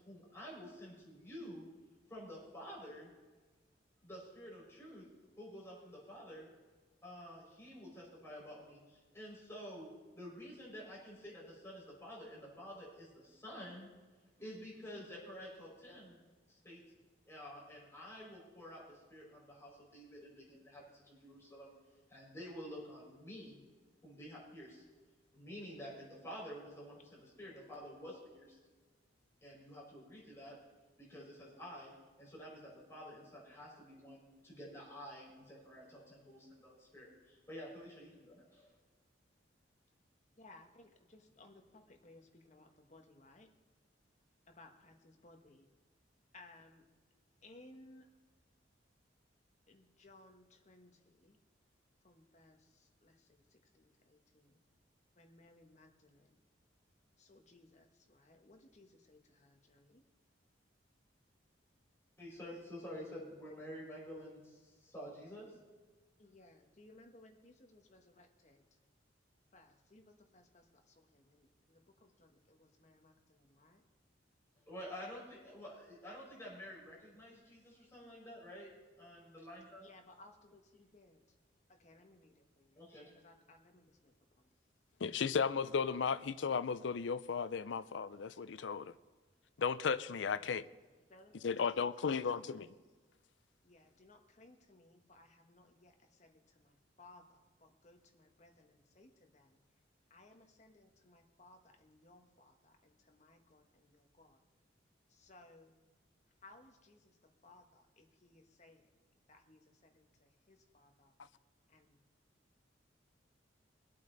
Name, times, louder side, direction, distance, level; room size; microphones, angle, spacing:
voice 1, 0.0-1.7 2.1-3.1 4.0-5.1 5.4-6.5 7.0-9.9 10.1-13.9 14.4-16.8 17.3-21.7 22.1-23.6 24.0-24.8 25.3-28.6 29.4-30.6 31.0-38.7 62.2-65.5 74.6-78.7 79.0-79.9 82.7-83.1, equal, 15° left, 5.1 m, -50 dB
voice 2, 40.3-43.5 44.5-45.7 46.3-46.8 47.4-48.1 49.7-51.4 52.0-54.6 55.1-56.4 57.2-60.0 66.2-68.7 69.5-73.9 79.7-81.2 81.7-82.8 83.1-84.6 90.4-90.5 91.1-92.8 93.6-99.6 100.1-104.4 105.1-105.7 106.4-107.2 107.4-109.0 109.3-111.1 111.7-112.0, left 2 dB, 40° left, 1.3 m, -62 dB
voice 3, 85.0-88.9 89.6-90.6 91.4-92.7, left 6 dB, 75° left, 0.5 m, -35 dB
23.0 x 8.4 x 4.0 m
head